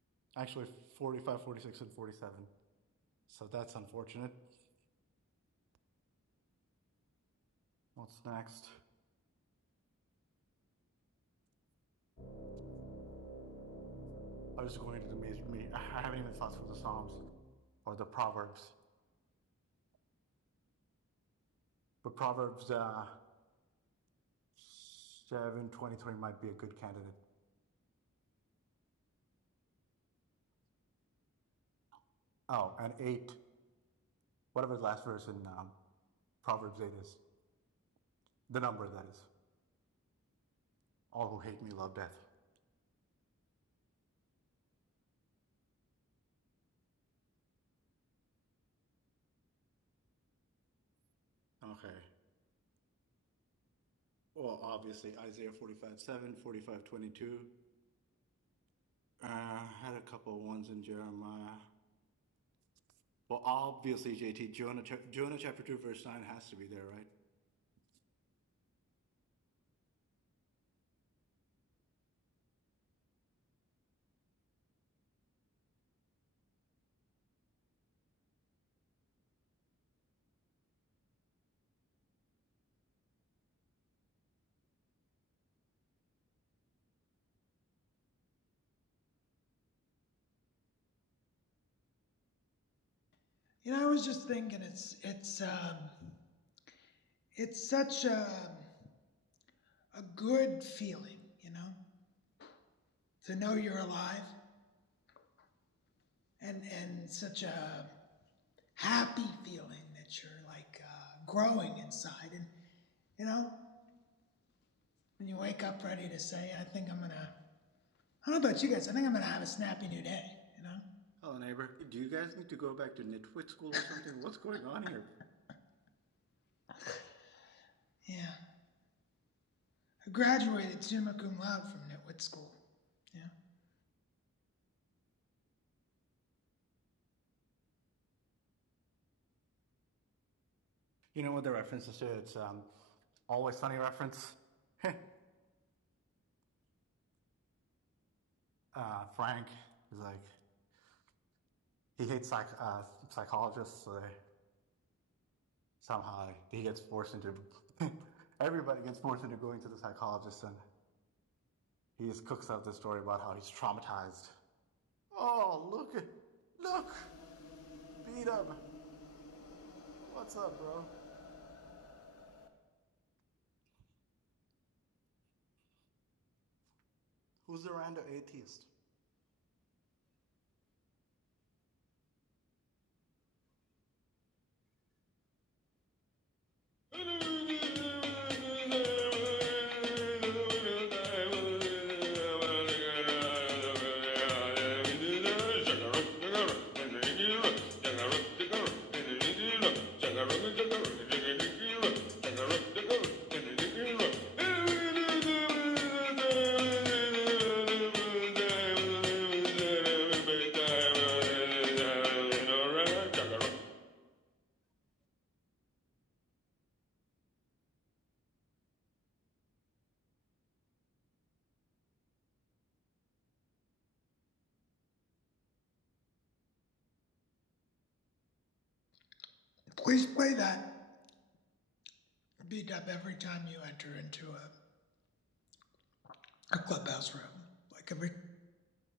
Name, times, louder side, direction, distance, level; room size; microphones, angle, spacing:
voice 1, 0.4-0.7 1.0-2.5 3.3-4.3 8.0-8.8 14.6-17.1 17.9-18.7 22.0-23.2 24.6-27.1 32.5-33.4 34.5-35.7 36.4-37.1 38.5-39.3 41.1-42.2 51.6-52.1 54.4-57.5 59.2-61.7 63.3-67.1 121.2-125.1 141.1-142.9 143.3-144.3 144.8-145.0 148.7-150.4 152.0-154.2 155.8-158.0 158.4-160.6 162.0-164.3 165.1-166.1 166.6-167.1 168.0-168.6 170.1-170.9 177.5-178.6, right 9 dB, 85° right, 0.3 m, -41 dB
sound 1, 12.2-17.3, right 1 dB, 65° left, 1.4 m, -48 dB
voice 2, 93.6-96.1 97.4-98.6 99.9-101.1 101.4-101.7 102.4-102.5 103.2-104.3 106.4-107.9 108.8-112.5 113.2-113.5 115.2-117.3 118.2-120.8 123.7-124.0 126.7-127.5 128.0-128.4 130.0-132.5 133.1-133.3 229.8-230.6 232.4-234.5 236.5-237.4 237.7-238.1, left 5 dB, 45° left, 0.4 m, -37 dB
sound 2, 166.7-172.5, left 2 dB, 80° left, 0.7 m, -53 dB
voice 3, 186.9-213.5, equal, 5° left, 0.6 m, -34 dB
9.3 x 4.1 x 6.2 m
head